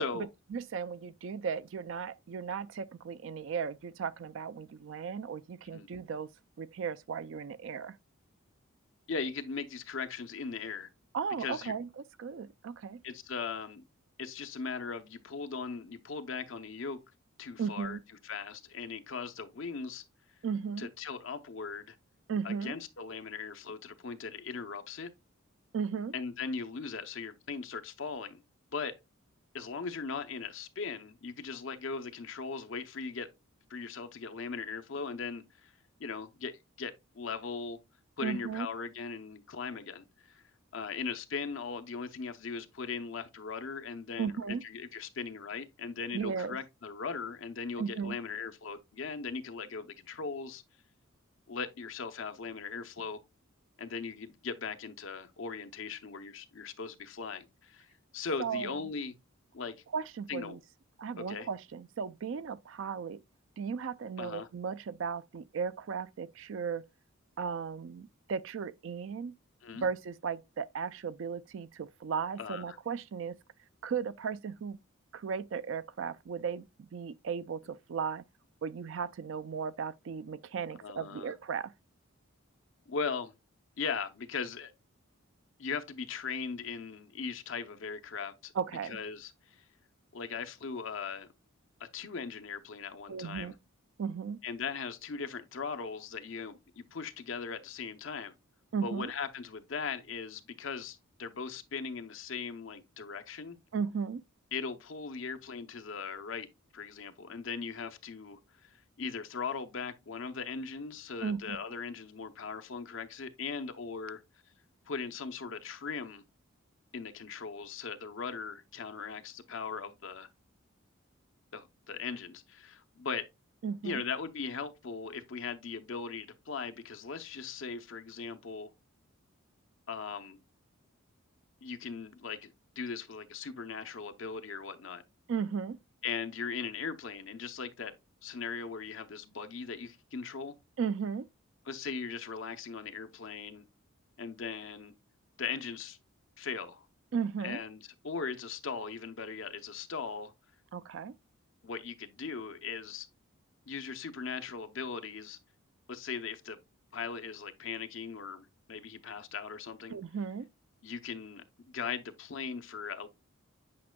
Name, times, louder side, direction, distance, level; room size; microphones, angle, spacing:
voice 1, 0.0-6.3 6.6-8.0 11.1-13.0 17.6-18.0 20.4-20.9 22.3-22.7 25.7-26.1 38.2-38.7 44.2-44.6 46.1-46.6 47.8-48.2 58.4-58.7 59.9-60.6 61.0-63.2 63.6-66.8 67.4-69.3 69.7-73.4 73.8-74.8 75.1-78.2 78.6-81.7 88.5-89.0 93.1-93.5 94.0-94.4 98.7-99.1 103.7-104.2 111.2-111.6 123.6-124.0 135.3-135.8 140.8-141.3 147.1-147.6 150.7-151.2 159.9-160.5, right 6 dB, 60° right, 0.4 m, -36 dB
voice 2, 9.1-10.9 11.4-11.7 13.0-13.8 14.2-17.0 17.4-18.0 18.2-20.0 20.8-22.0 22.4-25.1 26.1-28.4 28.7-28.9 29.5-33.3 33.7-35.7 36.0-37.8 38.2-40.4 40.7-44.3 44.6-50.6 51.5-53.2 53.8-57.9 58.1-59.1 59.5-59.8 60.3-60.6 61.3-61.5 64.2-64.5 69.6-69.8 72.4-72.8 80.8-81.3 82.9-83.3 83.8-84.7 85.6-88.5 88.8-89.6 90.1-91.3 91.8-93.5 94.4-98.3 98.8-103.6 104.5-114.2 114.9-116.2 116.9-120.3 121.5-123.2 123.8-128.7 129.9-130.4 131.6-132.5 132.8-135.0 136.0-138.0 138.2-140.6 141.7-143.7 144.2-144.9 145.4-146.0 146.4-146.9 147.4-150.3 151.6-153.1 153.7-155.4 155.9-156.6 156.9-160.0 160.8-163.1, left 5 dB, 60° left, 0.7 m, -39 dB
8.5 x 5.1 x 2.2 m
head